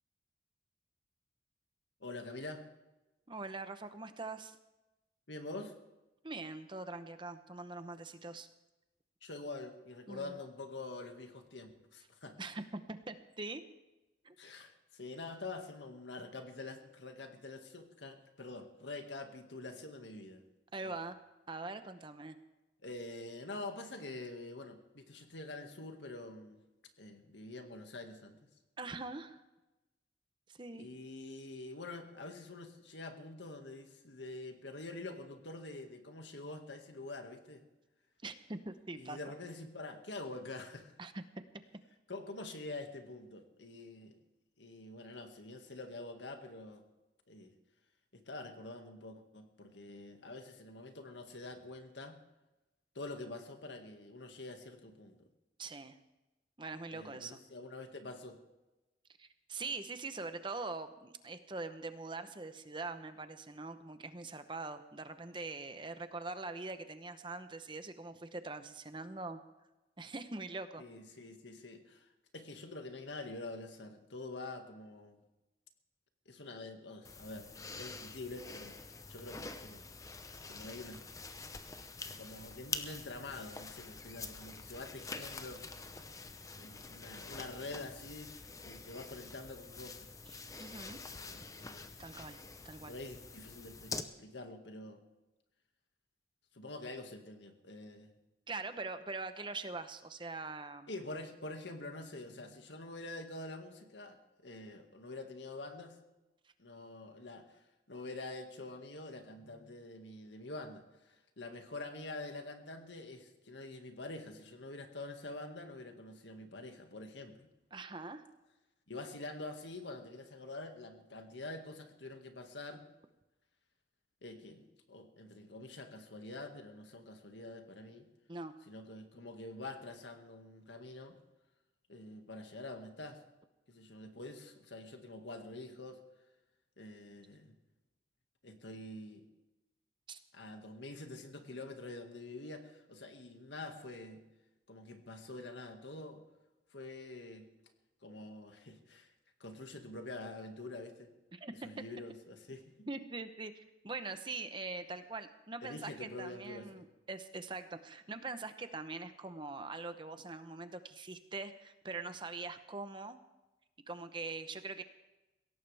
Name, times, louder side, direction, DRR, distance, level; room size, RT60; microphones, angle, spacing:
voice 1, 2.0-2.6 5.3-5.8 9.2-12.4 14.4-20.4 20.8-20.9 22.8-26.6 27.0-28.4 30.7-37.6 39.0-40.9 42.1-44.2 44.6-46.8 47.3-47.5 48.1-52.2 53.0-55.3 56.9-58.4 70.8-72.1 72.3-75.2 76.3-77.5 77.8-78.8 79.1-79.9 80.5-81.1 82.1-85.6 86.6-88.3 88.6-90.1 91.1-92.0 92.9-95.0 96.5-98.1 100.9-106.0 106.6-107.6 107.9-117.5 118.9-122.9 124.2-128.1 128.7-131.2 131.9-133.2 133.7-136.0 136.8-137.6 138.4-139.3 140.3-144.2 144.7-146.2 146.7-147.5 148.0-149.1 149.4-151.1 151.6-152.9 155.6-156.9, left 2 dB, 80° left, 5 dB, 1.9 m, -46 dB
voice 2, 3.3-4.6 6.2-8.5 10.1-10.4 12.4-13.6 14.2-14.4 20.7-21.2 21.5-22.4 28.8-29.4 30.5-30.9 38.2-39.2 41.0-41.2 55.6-56.0 56.6-57.4 59.2-69.4 70.0-70.8 90.3-91.0 92.0-92.4 92.6-92.9 98.5-100.9 117.7-118.3 128.3-128.5 140.1-140.2 151.3-151.5 152.9-163.2 163.9-164.8, right 3 dB, 25° right, 9 dB, 0.9 m, -43 dB
sound 1, 77.0-94.0, left 4 dB, 20° left, 0.8 m, -46 dB
22.0 x 17.0 x 3.5 m, 1.0 s
head